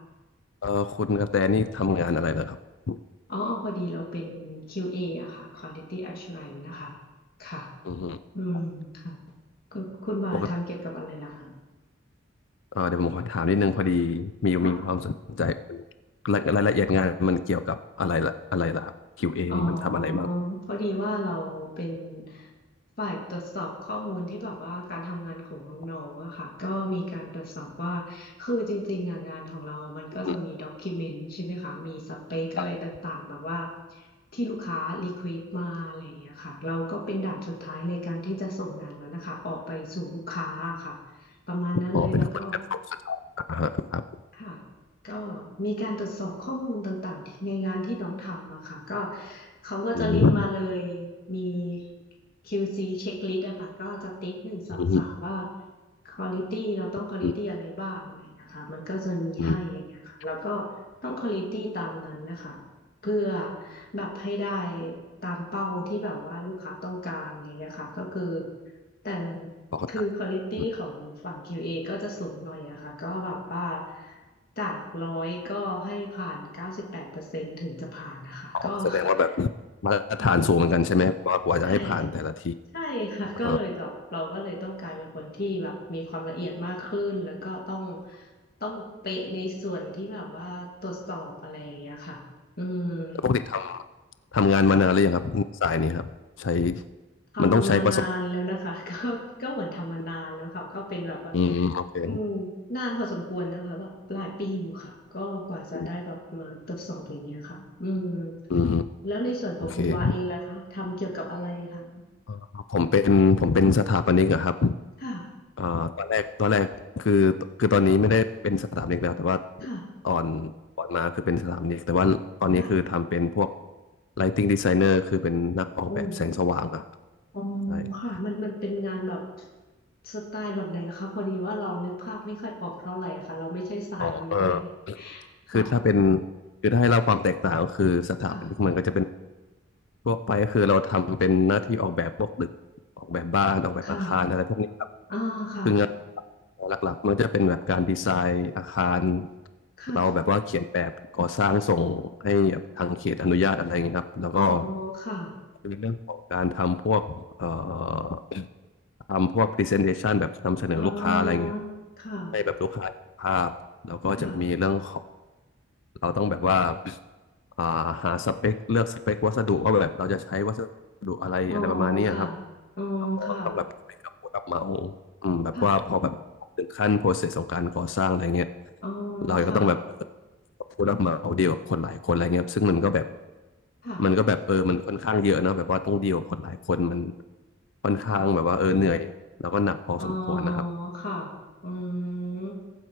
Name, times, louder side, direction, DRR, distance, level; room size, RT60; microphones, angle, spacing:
voice 1, 0.6-2.6 2.9-3.0 7.8-8.2 10.3-10.5 12.7-15.8 16.2-18.9 19.2-20.3 30.2-30.4 41.9-42.3 43.0-43.2 43.5-44.0 49.9-50.5 54.7-55.0 57.2-57.3 59.4-59.6 69.7-69.9 70.6-70.7 78.5-79.5 79.8-82.5 83.4-83.6 93.2-93.8 94.3-96.1 96.4-96.8 97.4-98.0 101.3-102.2 105.7-105.9 108.5-108.9 109.8-110.1 112.3-114.8 115.6-116.7 117.0-119.4 120.0-120.5 120.8-123.5 124.2-126.8 127.7-127.8 134.0-134.6 134.9-135.0 135.5-136.2 136.6-139.1 140.1-142.5 143.0-144.7 145.6-145.9 146.6-149.3 149.9-154.6 155.6-157.1 157.4-158.5 159.1-161.5 162.3-162.9 163.2-163.5 163.8-165.0 166.0-167.0 167.6-170.7 171.0-172.3 173.2-173.6 174.5-174.9 175.2-176.2 176.6-178.5 179.3-179.8 180.8-183.0 184.0-187.1 187.8-189.1 189.4-190.6, left 5 dB, 75° left, 13 dB, 0.5 m, -24 dB
voice 2, 3.3-7.0 7.4-7.7 8.3-9.2 9.7-11.6 14.6-14.7 19.5-22.5 23.0-34.0 34.3-41.0 41.5-42.6 44.3-44.6 45.0-51.9 52.4-55.4 56.0-60.6 61.0-62.7 63.0-68.4 69.0-69.5 69.9-74.1 74.6-79.0 80.2-80.3 81.6-82.0 82.7-88.3 88.6-92.2 92.6-93.2 94.7-94.8 97.3-101.3 102.1-108.4 109.0-111.9 115.0-115.3 119.6-119.8 122.5-122.7 125.9-126.2 127.3-129.2 130.0-134.6 135.0-135.7 138.3-138.5 143.8-144.1 145.1-145.7 149.8-150.0 154.3-155.3 160.7-161.7 162.0-162.4 164.2-164.4 171.5-172.4 172.8-173.5 175.5-175.8 178.8-179.8 183.8-184.0 188.1-188.3 190.0-191.3 191.6-192.6, left 1 dB, 50° left, -1 dB, 2.5 m, -33 dB
22.0 x 7.9 x 4.8 m, 1.2 s
head